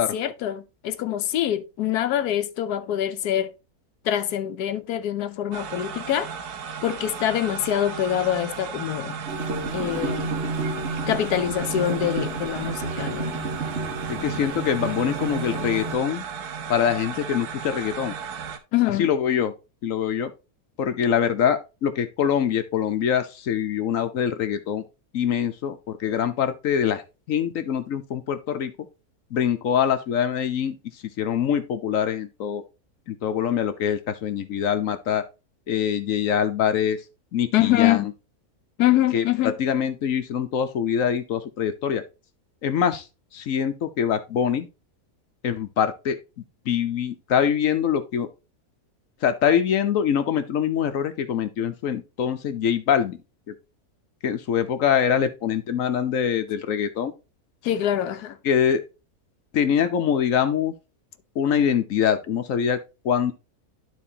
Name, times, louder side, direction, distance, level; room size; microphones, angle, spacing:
voice 1, 0.0-3.5 4.0-6.3 6.8-9.2 9.7-10.3 11.1-13.3 18.7-19.1 37.5-38.1 38.8-39.5 57.6-58.4, left 12 dB, 85° left, 1.3 m, -24 dB
sound 1, 5.5-18.6, right 6 dB, 85° right, 1.4 m, -35 dB
sound 2, 9.3-16.0, right 3 dB, 45° right, 1.3 m, -31 dB
voice 2, 14.1-16.2 16.7-18.1 19.0-19.5 19.8-20.3 20.8-24.8 25.1-27.0 27.3-28.7 29.3-32.6 33.1-35.2 35.7-37.0 37.3-38.0 39.1-42.0 42.6-43.0 43.3-44.7 45.4-48.3 49.2-53.2 53.5-53.6 54.2-57.1 58.4-58.8 59.5-60.7 61.3-63.3, left 8 dB, 65° left, 1.1 m, -24 dB
12.0 x 4.2 x 2.8 m
omnidirectional pair, 1.6 m